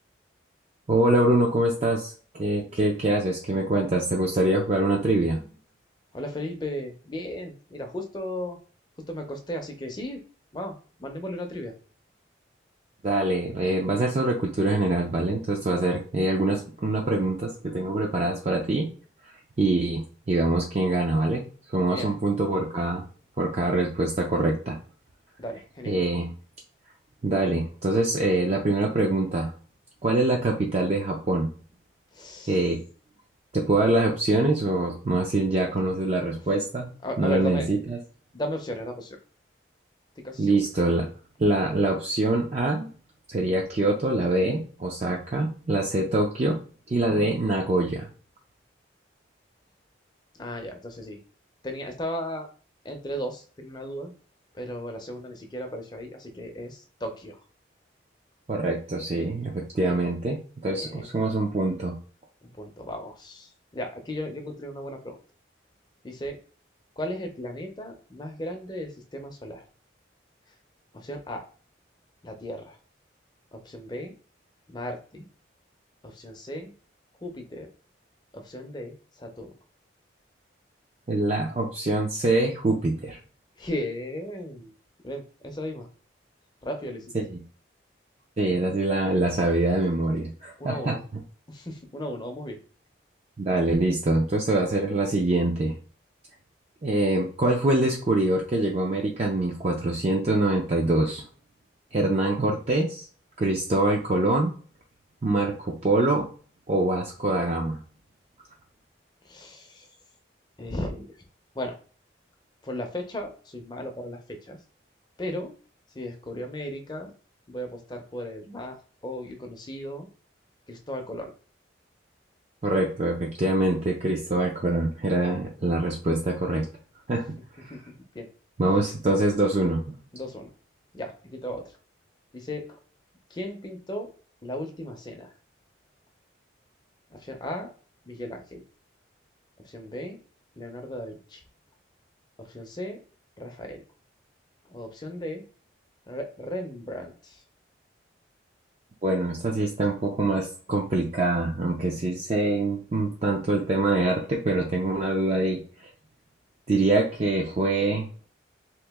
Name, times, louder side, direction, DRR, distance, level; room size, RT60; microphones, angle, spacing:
voice 1, 0.9-5.4 13.0-18.9 19.6-21.4 21.7-23.0 23.4-24.8 25.9-26.3 27.2-29.5 30.0-31.5 32.5-32.8 33.5-36.9 37.2-38.0 40.4-41.1 41.4-42.9 43.3-46.6 46.9-48.1 58.5-61.9 81.1-83.2 87.1-87.4 88.4-91.0 93.4-95.7 96.8-101.2 101.9-103.1 103.4-104.5 105.2-106.3 106.7-107.8 122.6-126.7 127.1-127.2 128.6-130.0 149.0-155.6 156.7-158.1, right 2 dB, 35° right, -1 dB, 0.4 m, -24 dB
voice 2, 6.1-8.6 9.1-10.2 10.5-11.7 21.9-22.2 25.4-25.9 32.1-32.6 37.0-37.7 38.3-39.2 40.2-40.6 50.4-51.2 51.6-52.5 52.8-54.1 54.5-57.4 60.7-61.1 62.4-65.2 66.0-66.4 67.0-69.7 70.9-71.4 72.2-72.8 73.5-74.1 74.7-75.2 76.0-76.7 77.2-77.7 78.3-79.5 83.6-84.7 85.0-85.9 86.6-87.1 90.6-91.0 91.5-92.6 109.2-109.9 110.6-111.0 111.5-111.8 112.6-114.6 115.2-115.5 115.9-117.1 117.5-118.8 119.0-120.1 120.7-121.3 127.7-127.8 128.1-128.3 130.1-130.5 130.9-131.7 132.3-132.8 133.3-134.1 134.4-135.3 137.1-137.7 138.1-138.6 139.6-140.2 140.6-141.4 142.4-143.0 143.4-143.8 144.7-145.4 146.1-147.4 151.8-152.2, left 1 dB, 20° left, 4 dB, 0.6 m, -35 dB
2.9 x 2.5 x 3.5 m, 0.41 s
head